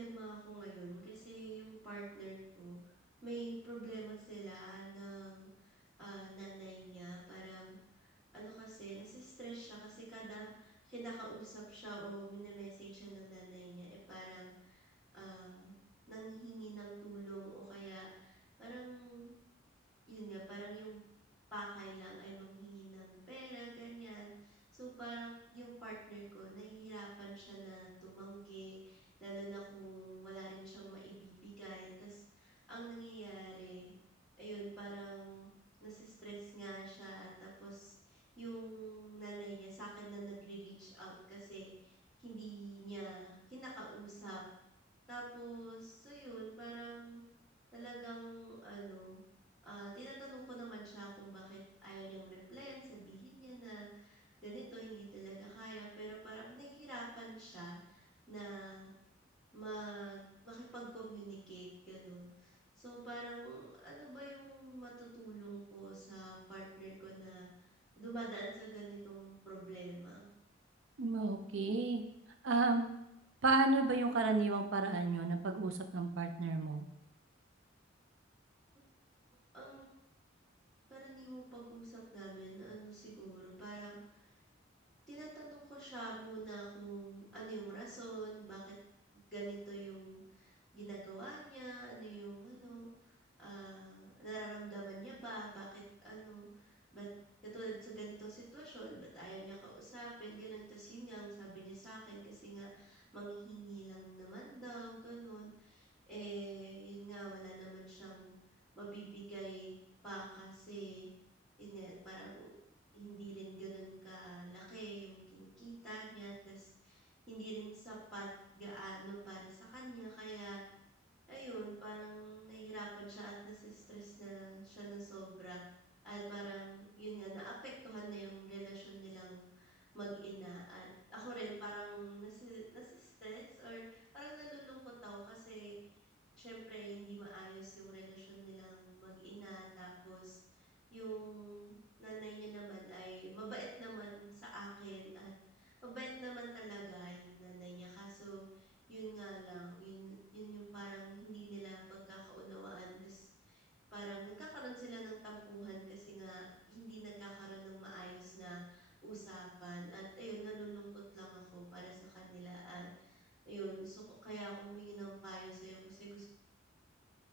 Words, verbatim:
Problema ako ngayon kasi yung partner ko, may problema sila ng uh, nanay niya. Parang, ano kasi, nasi-stress siya kasi kada kinakausap siya o minamessage siya ng nanay niya, eh parang uh, nanghihingi ng tulong o kaya parang, yun nga, parang yung pakay lang ay manghingi ng pera, ganyan. So parang yung partner ko, nahihirapan siya na tumanggi, lalo na kung wala rin siyang maibibigay. Tapos, ang nangyayari, ayun, parang nasi-stress nga siya. Tapos, yung nanay niya sa akin na nag-reach out kasi hindi niya kinakausap. Tapos, so yun, parang talagang, ano, uh, tinatanong ko naman siya kung bakit ayaw niyang reply, sabihin niya na ganito, hindi talaga kaya. Pero parang nahihirapan siya na makipag-communicate, gano'n. So parang, ano ba yung matutulong ko sa partner ko na dumadaan sa ganitong problema? Okay. Um, paano ba yung karaniwang paraan nyo na pag-usap ng partner mo? Ang um, karaniwang pag-usap namin, ano siguro, parang tinatanong ko siya muna kung ano yung rason, bakit ganito yung ginagawa niya, ano yung ano, uh, nararamdaman niya ba, bakit ano, ba't katulad sa ganitong sitwasyon, ba't ayaw niya kausapin, gano'n. Tapos yun nga, sabi niya sa akin kasi nga manghihingi lang naman daw, gano'n. Eh, yun nga, wala naman siyang mabibigay pa kasi, yun nga, parang hindi rin gano'n kalaki yung kinikita niya, tapos hindi rin sapat gaano para sa kanya, kaya ayun, parang nahihirapan siya at nasi-stress na siya na sobra. At parang, yun nga, naapektuhan na yung relasyon nilang mag-ina. At ako rin parang nasi-stress or parang nalulungkot ako kasi syempre hindi maayos yung relasyon nilang mag-ina. Tapos yung nanay niya naman ay mabait naman sa akin at mabait naman talaga yung nanay niya. Kaso yun nga lang, yun, yun yung parang hindi nila pagkakaunawaan. Tapos parang nagkakaroon sila ng tampuhan kasi nga hindi nagkakaroon ng maayos na usapan. At ayun, nalulungkot lang ako para sa kanila. At ayun, so kaya ako humingi ng payo sa'yo kasi gusto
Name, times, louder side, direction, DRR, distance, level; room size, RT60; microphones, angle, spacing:
voice 1, 0.0-2.8 3.2-15.7 16.1-19.4 20.1-21.0 21.5-33.9 34.4-35.5 35.8-44.4 45.1-47.2 47.7-49.2 49.6-58.9 59.5-67.5 68.0-70.3 79.5-79.9 80.9-84.4 85.1-88.7 89.3-93.1 93.4-97.1 97.4-108.3 108.7-109.7 110.0-111.1 111.6-112.6 112.9-118.3 118.5-120.6 121.3-125.6 126.0-135.8 136.3-140.4 140.9-145.3 145.6-153.7 153.9-166.2, right 2 dB, ahead, -7 dB, 1.6 m, -48 dB
voice 2, 71.0-72.0 72.4-72.9 73.4-76.9, right 3 dB, 75° right, 6 dB, 0.5 m, -32 dB
4.7 x 2.2 x 4.7 m, 0.83 s
head